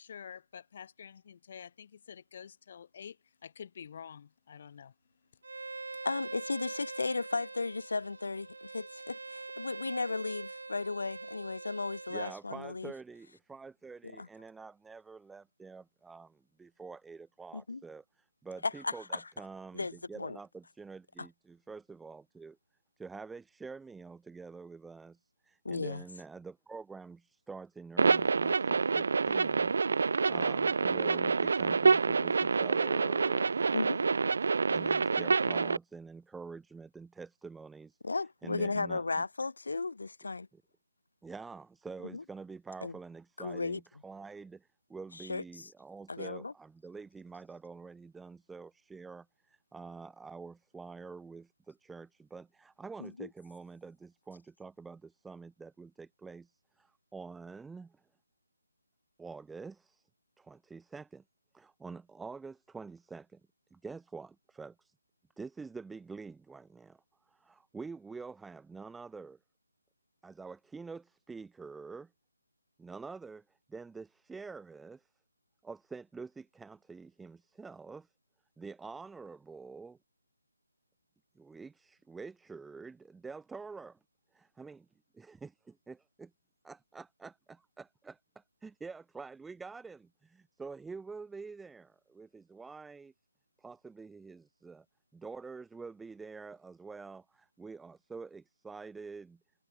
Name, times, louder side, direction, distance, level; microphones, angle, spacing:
voice 1, 0.0-3.2 3.4-4.9, left 7 dB, 25° left, 4.8 m, -48 dB
Bowed string instrument, 5.4-12.4, right 3 dB, 80° right, 3.1 m, -44 dB
voice 2, 6.0-12.9 14.0-14.3 17.5-17.8 18.6-19.2 19.7-20.4 21.2-21.3 25.6-26.0 33.7-34.0 38.0-40.5 42.1-42.2 42.8-42.9 43.4-43.8 45.1-45.7 46.1-46.5 53.0-53.3, left 3 dB, 65° left, 4.9 m, -35 dB
voice 3, 12.1-22.6 23.0-34.0 34.4-38.0 38.4-39.0 40.5-40.6 41.2-58.0 59.2-60.1 60.4-61.2 61.5-63.4 63.7-64.9 65.4-69.4 70.2-72.1 72.8-75.1 75.6-78.1 78.6-80.0 81.3-84.0 84.3-84.9 85.1-85.5 85.9-86.3 86.6-93.1 93.6-94.8 95.1-99.4, right 4 dB, ahead, 1.3 m, -47 dB
sound 1, 28.0-35.8, right 4 dB, 40° right, 0.8 m, -27 dB
hypercardioid pair, 180°, 0 cm